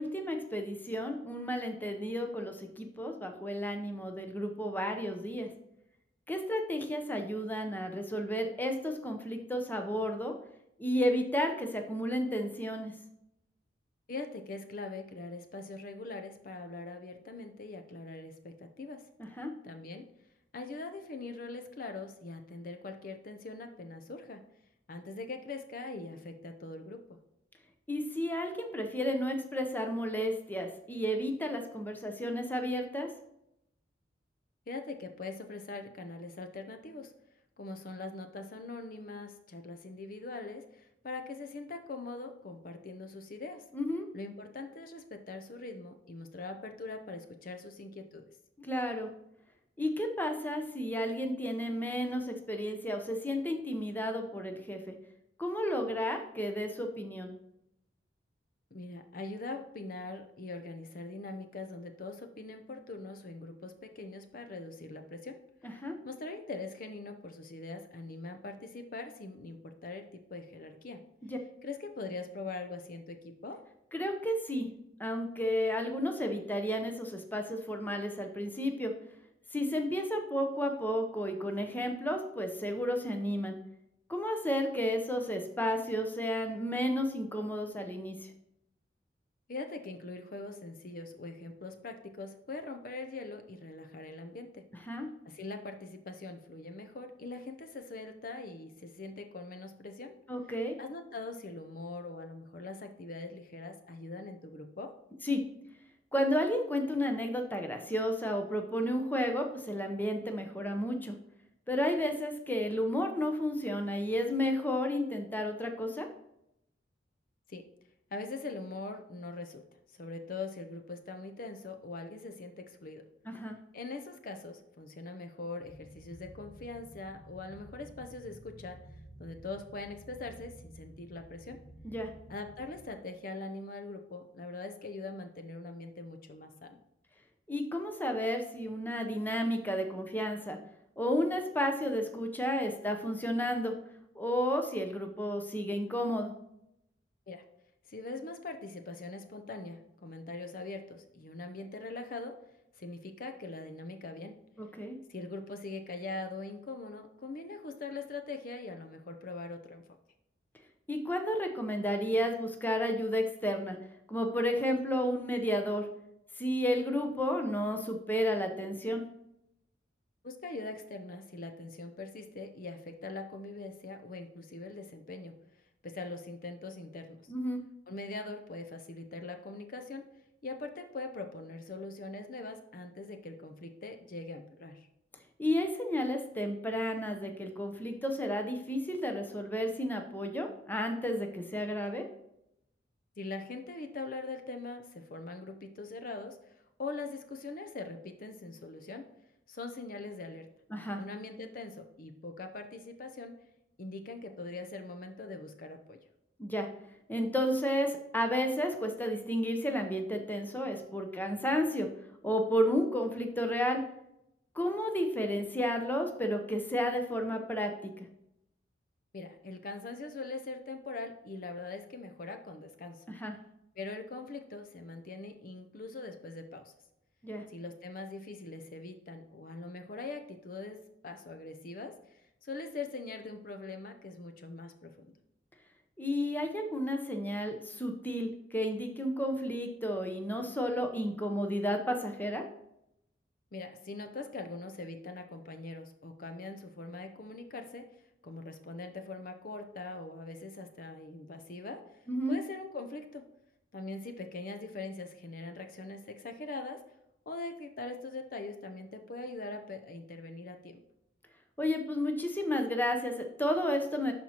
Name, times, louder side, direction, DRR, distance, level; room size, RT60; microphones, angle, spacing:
voice 1, 0.0-5.5 6.3-10.3 10.8-12.9 19.2-19.5 27.9-33.1 43.7-44.1 48.6-49.1 49.8-54.9 55.4-57.3 65.6-66.0 73.9-74.7 75.0-78.9 79.5-83.6 84.1-88.3 94.9-95.1 100.3-100.7 105.2-105.4 106.1-111.1 111.7-116.1 123.2-123.6 131.8-132.1 137.5-140.6 141.0-143.7 144.1-146.3 154.6-155.0 160.9-163.8 164.1-165.9 166.4-169.0 177.3-177.6 185.4-192.0 200.7-201.0 206.4-206.7 207.1-211.9 212.2-213.8 214.5-218.1 223.1-223.4 227.2-227.4 236.0-242.4 252.1-252.4 261.6-264.1, equal, 10° left, 4 dB, 0.7 m, -32 dB
voice 2, 14.1-19.0 19.6-20.0 20.5-24.4 24.9-27.2 34.7-37.1 37.6-43.6 44.1-48.2 58.7-65.4 66.0-71.0 71.6-73.6 89.5-94.6 95.3-100.1 100.8-104.9 117.5-117.6 118.1-119.6 119.9-123.0 123.7-128.8 129.2-131.6 132.3-136.8 147.3-147.4 147.9-152.4 152.8-154.4 155.1-159.8 170.2-175.3 175.8-177.3 177.9-180.1 180.4-184.9 193.2-199.1 199.5-200.5 201.0-203.3 203.8-206.0 219.1-223.0 223.8-226.7 227.5-230.8 231.0-235.1 243.5-247.9 248.2-251.8 252.3-253.2 253.7-256.8 257.3-260.8, left 3 dB, 50° left, 7 dB, 0.5 m, -42 dB
sound 1, 125.6-132.8, right 1 dB, 35° left, 1.6 m, -53 dB
12.0 x 4.3 x 2.9 m, 0.81 s
head